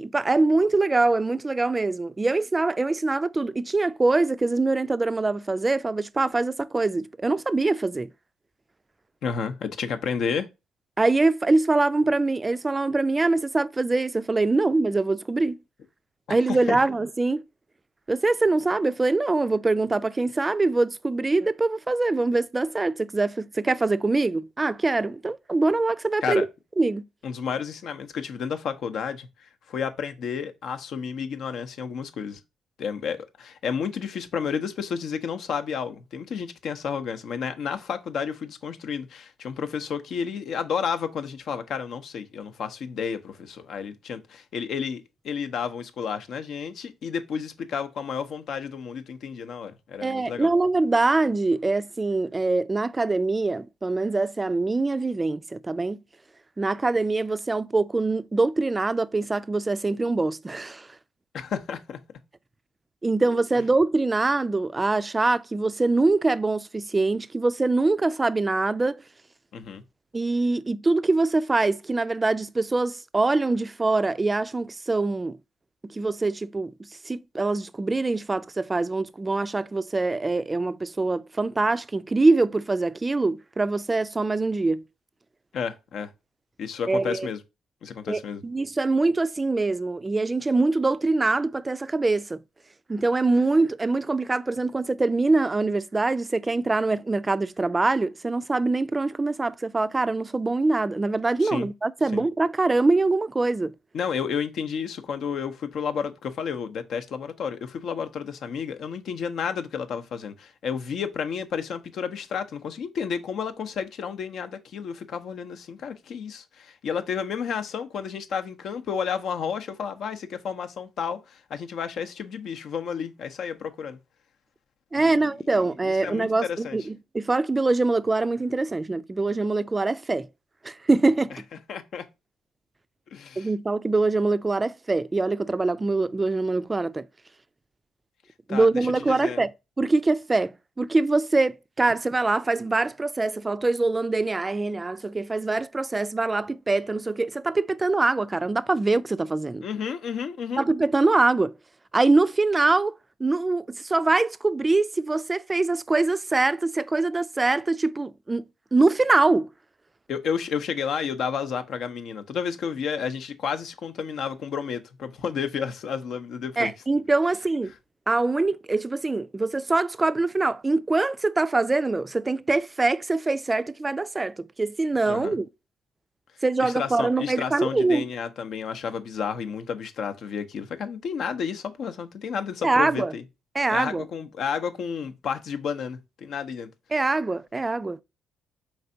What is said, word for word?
É muito legal, é muito legal mesmo. E eu ensinava, eu ensinava tudo. E tinha coisa que às vezes minha orientadora mandava fazer, falava, tipo, ah, faz essa coisa. Tipo, eu não sabia fazer. Aham, aí tu tinha que aprender. Aí eles falavam pra mim, eles falavam pra mim, ah, mas você sabe fazer isso? Eu falei, não, mas eu vou descobrir. Aí eles olhavam assim, você, você não sabe? Eu falei, não, eu vou perguntar pra quem sabe, vou descobrir e depois vou fazer, vamos ver se dá certo. Se você quiser, você quer fazer comigo? Ah, quero. Então, bora lá que você vai Cara, aprender comigo. Um dos maiores ensinamentos que eu tive dentro da faculdade foi aprender a assumir minha ignorância em algumas coisas. É, é, é muito difícil para a maioria das pessoas dizer que não sabe algo. Tem muita gente que tem essa arrogância, mas na, na faculdade eu fui desconstruído. Tinha um professor que ele adorava quando a gente falava, cara, eu não sei, eu não faço ideia, professor. Aí ele tinha, ele, ele, ele dava um esculacho na gente e depois explicava com a maior vontade do mundo e tu entendia na hora. Era é, muito legal. Não, na verdade, é assim, é, na academia, pelo menos essa é a minha vivência, tá bem? Na academia você é um pouco doutrinado a pensar que você é sempre um bosta. Então você é doutrinado a achar que você nunca é bom o suficiente, que você nunca sabe nada, uhum. e, e tudo que você faz, que na verdade as pessoas olham de fora e acham que são, que você, tipo, se elas descobrirem de fato o que você faz, vão, vão achar que você é, é uma pessoa fantástica, incrível por fazer aquilo, pra você é só mais um dia. É, é. Isso acontece é, mesmo. Isso acontece é, mesmo. Isso é muito assim mesmo. E a gente é muito doutrinado pra ter essa cabeça. Então é muito, é muito complicado, por exemplo, quando você termina a universidade, você quer entrar no mercado de trabalho, você não sabe nem por onde começar, porque você fala, cara, eu não sou bom em nada. Na verdade, não, sim, na verdade você sim. é bom pra caramba em alguma coisa. Não, eu, eu entendi isso quando eu fui pro laboratório, porque eu falei, eu detesto laboratório. Eu fui pro laboratório dessa amiga, eu não entendia nada do que ela estava fazendo. Eu via, pra mim, parecia uma pintura abstrata, eu não conseguia entender como ela consegue tirar um D N A daquilo. Eu ficava olhando assim, cara, o que, que é isso? E ela teve a mesma reação quando a gente estava em campo, eu olhava uma rocha, eu falava, vai, isso aqui é formação tal, a gente vai achar esse tipo de bicho, vamos ali. Aí saía procurando. É, não, então, é, é o negócio... E, e fora que biologia molecular é muito interessante, né? Porque biologia molecular é fé. A gente fala que biologia molecular é fé. E olha que eu trabalhava com biologia molecular até. Tá, biologia molecular é fé. Por que que é fé? Porque você, cara, você vai lá, faz vários processos, você fala, tô isolando D N A, R N A, não sei o que, faz vários processos, vai lá, pipeta, não sei o que. Você tá pipetando água, cara, não dá pra ver o que você tá fazendo. Uhum, uhum, uhum. Tá pipetando água. Aí no final, no, você só vai descobrir se você fez as coisas certas, se a coisa dá certo, tipo, no final. Eu, eu, eu cheguei lá e eu dava azar pra menina. Toda vez que eu via, a gente quase se contaminava com brometo pra poder ver as, as lâminas depois. É, então, assim... A única, é tipo assim, você só descobre no final. Enquanto você tá fazendo, meu, você tem que ter fé que você fez certo e que vai dar certo. Porque senão, uhum. você joga extração, fora no meio do caminho. Extração de D N A também, eu achava bizarro e muito abstrato ver aquilo. Eu falei, cara, não tem nada aí, só porra, não tem nada dessa é proveta aí. É, é água. água com, água com partes de banana, não tem nada aí dentro. É água, é água.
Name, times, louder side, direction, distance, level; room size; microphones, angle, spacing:
voice 1, 0.0-8.1 11.0-15.6 16.3-17.4 18.1-26.5 26.8-27.0 50.0-56.0 56.6-60.9 63.0-69.0 70.1-75.4 75.9-76.7 77.1-84.8 86.9-87.3 88.1-92.4 92.9-103.7 124.9-130.3 130.6-131.3 133.4-137.1 138.5-139.5 139.8-149.6 150.6-151.5 151.9-158.4 158.7-159.5 166.6-167.7 168.1-175.5 176.4-178.0 182.6-183.1 183.6-184.0 186.9-188.0, right 3 dB, 25° right, 0.3 m, -24 dB
voice 2, 9.2-10.5 16.5-16.8 26.2-26.4 27.2-32.4 32.8-50.5 61.3-62.0 63.3-63.4 69.5-69.8 85.5-86.1 86.6-87.4 87.8-88.4 101.4-101.7 102.1-102.2 103.9-124.0 124.9-126.8 131.3-131.4 131.7-132.1 133.1-133.5 138.5-139.4 149.6-150.6 160.1-166.7 175.1-175.4 176.6-183.2 183.7-186.7, left 6 dB, 65° left, 0.6 m, -31 dB
4.3 x 3.3 x 2.6 m
supercardioid pair, 60°, 0 cm